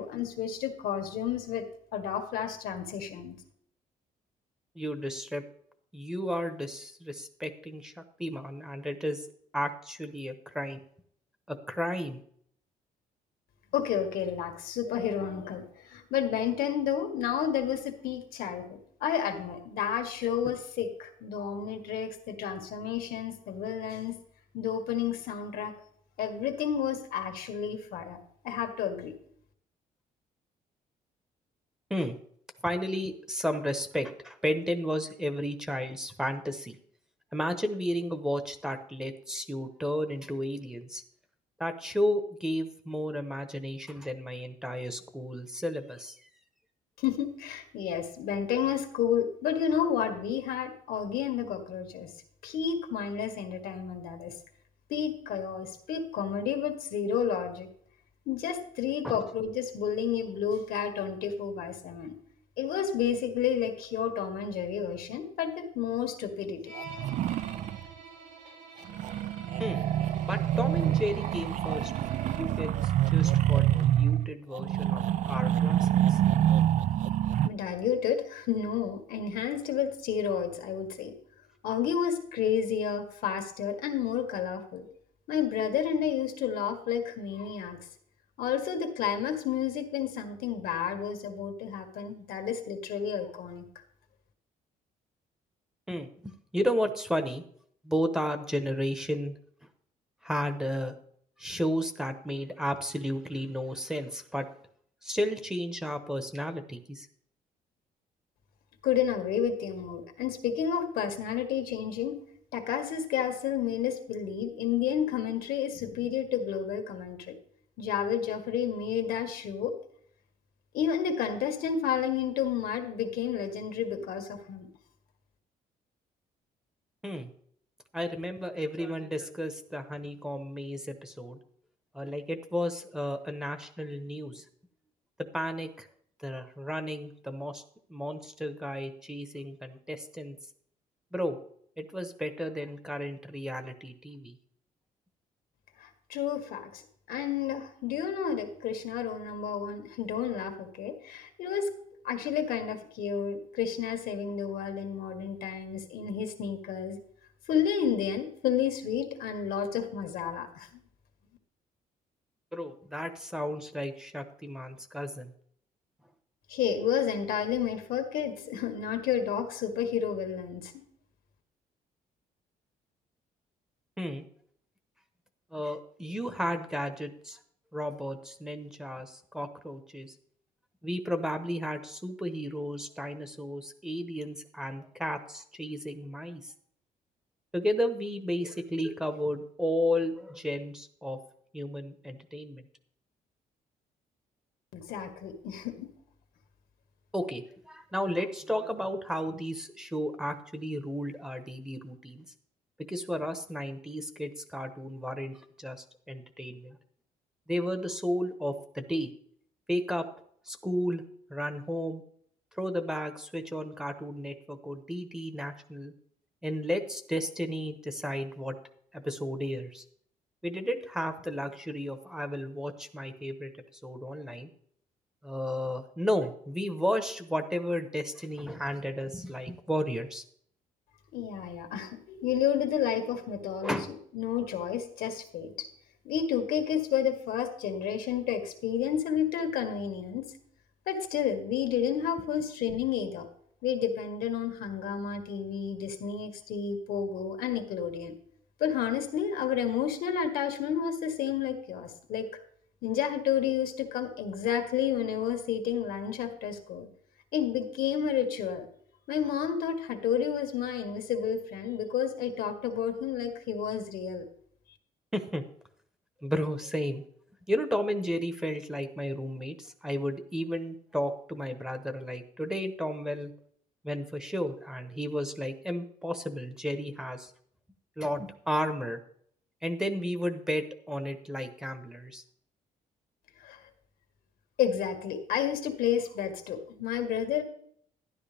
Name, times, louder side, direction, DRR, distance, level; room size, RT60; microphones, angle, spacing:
voice 1, 0.0-1.7 1.9-3.4 13.7-24.2 24.5-25.7 26.2-28.2 28.4-29.2 47.0-52.1 52.4-54.3 54.9-57.7 58.3-62.2 62.6-66.7 77.4-81.2 81.6-84.9 85.3-87.8 88.4-93.7 108.8-112.2 112.5-117.4 117.8-119.7 120.7-124.7 145.8-146.8 147.1-151.7 152.0-157.0 157.5-160.7 166.5-170.8 194.7-195.9 231.1-233.8 234.1-235.7 236.1-240.3 240.9-243.3 243.6-248.1 248.6-252.3 252.8-256.9 257.3-258.7 259.1-264.3 283.4-283.6 284.6-287.4, left 8 dB, 85° left, 4 dB, 1.7 m, -31 dB
voice 2, 4.7-5.4 5.9-7.9 8.2-9.2 9.5-10.8 11.5-12.2 20.2-20.3 31.9-32.2 32.6-36.8 37.3-41.0 41.6-46.2 59.0-59.2 69.6-69.8 70.2-71.9 72.3-76.2 95.9-97.4 97.8-99.4 100.2-100.9 101.4-104.5 105.0-107.1 127.0-127.3 127.9-131.4 131.9-134.4 135.3-135.9 136.2-137.6 137.9-140.4 141.1-141.4 141.8-144.4 162.5-165.3 174.0-174.2 175.5-177.4 177.7-180.1 180.8-186.5 187.5-191.2 191.5-192.6 197.1-202.2 202.9-206.8 207.5-209.1 209.7-210.0 210.5-211.0 211.3-212.0 212.5-215.9 216.4-218.6 218.9-219.8 220.4-224.5 225.2-230.2 233.6-233.9 265.1-265.4 266.2-267.0 267.5-273.3 273.8-277.3 278.0-279.0 279.6-282.2, equal, 5° right, 8 dB, 1.0 m, -33 dB
Bowed string instrument, 66.7-72.6, right 2 dB, 75° right, 4.6 m, -47 dB
sound 1, 66.8-67.9 68.9-77.5, right 11 dB, 55° right, 0.4 m, -26 dB
12.5 x 11.0 x 3.4 m, 0.63 s
cardioid pair, 140°, 15 cm